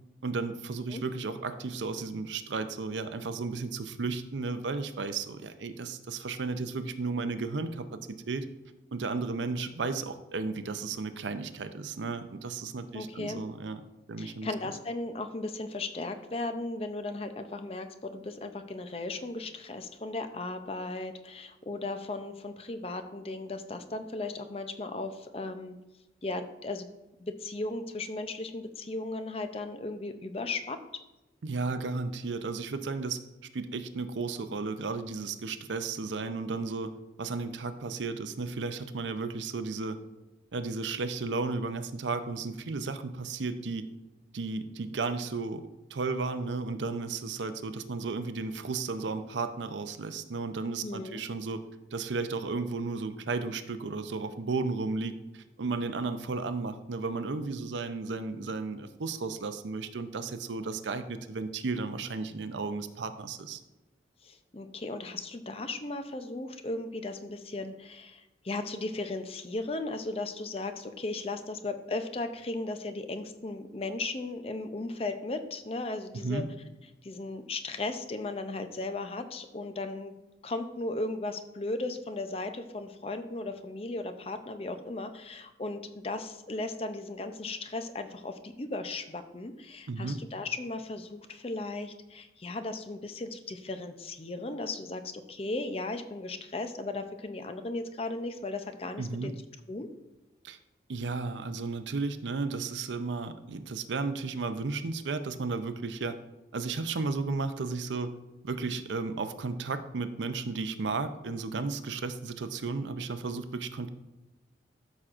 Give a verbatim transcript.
Und dann versuche ich Mhm. wirklich auch aktiv so aus diesem Streit so, ja, einfach so 'n bisschen zu flüchten, ne, weil ich weiß so: „Ja, ey, das das verschwendet jetzt wirklich nur meine Gehirnkapazität.“ Und der andere Mensch weiß auch irgendwie, dass es so 'ne Kleinigkeit ist, ne? Und das ist natürlich dann Okay. so, ja, der Kann das Mechanismus. denn auch 'n bisschen verstärkt werden, wenn du dann halt einfach merkst, boah, du bist einfach generell schon gestresst von der Arbeit oder von von privaten Dingen, dass das dann vielleicht auch manchmal auf, ähm, ja, also Beziehungen zwischenmenschlichen Beziehungen halt dann irgendwie überschwappt? Ja, garantiert. Also, ich würde sagen, das spielt echt 'ne große Rolle, grade dieses gestresste Sein und dann so, was an dem Tag passiert ist, ne? Vielleicht hatte man ja wirklich so diese ja, diese schlechte Laune über 'n ganzen Tag und es sind viele Sachen passiert, die die die gar nicht so toll waren, ne? Und dann ist es halt so, dass man so irgendwie den Frust dann so am Partner rauslässt, ne? Und dann ist natürlich Mhm. schon so, dass vielleicht auch irgendwo nur so 'n Kleidungsstück oder so aufm Boden rumliegt und man den anderen voll anmacht, ne, weil man irgendwie so seinen seinen seinen, äh, Frust rauslassen möchte und das jetzt so das geeignete Ventil dann wahrscheinlich in den Augen des Partners ist. Okay, und hast du da schon mal versucht, irgendwie das 'n bisschen, ja, zu differenzieren? Also, dass du sagst: „Okay, ich lasse das“ weil öfter kriegen das ja die engsten Menschen im Umfeld mit, ne? Also, diese Mhm. diesen Stress, den man dann halt selber hat und dann kommt nur irgendwas Blödes von der Seite von Freunden oder Familie oder Partner, wie auch immer. Und das lässt dann diesen ganzen Stress einfach auf die überschwappen. Hast du da Mhm. schon mal versucht vielleicht, ja, das so 'n bisschen zu differenzieren, dass du sagst: „Okay, ja, ich bin gestresst, aber dafür können die anderen jetzt grade nix, weil das hat gar nichts mit denen zu Mhm. tun?“ Ja, also natürlich, ne, das ist immer das wäre natürlich immer wünschenswert, dass man da wirklich ja also, ich habe es schon mal so gemacht, dass ich so wirklich, ähm, auf Kontakt mit Menschen, die ich mag in so ganz gestressten Situationen habe ich dann versucht, wirklich Kon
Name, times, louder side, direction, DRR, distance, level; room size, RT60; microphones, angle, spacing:
voice 1, 0.2-8.5 8.9-13.8 14.1-14.5 31.4-33.2 33.5-36.9 37.2-40.0 40.5-43.9 44.3-45.6 45.9-51.6 51.9-63.6 76.2-76.5 89.9-90.2 99.0-99.3 100.4-100.6 100.9-106.2 106.5-108.1 108.4-113.9, right 4 dB, 85° right, 10 dB, 0.6 m, -34 dB
voice 2, 12.9-13.4 14.2-25.8 26.2-26.9 27.2-30.8 50.8-51.2 64.2-76.4 77.0-80.1 80.4-99.3 99.7-99.9, left 2 dB, 30° left, 8 dB, 0.5 m, -36 dB
13.0 x 6.2 x 2.5 m, 1.0 s
head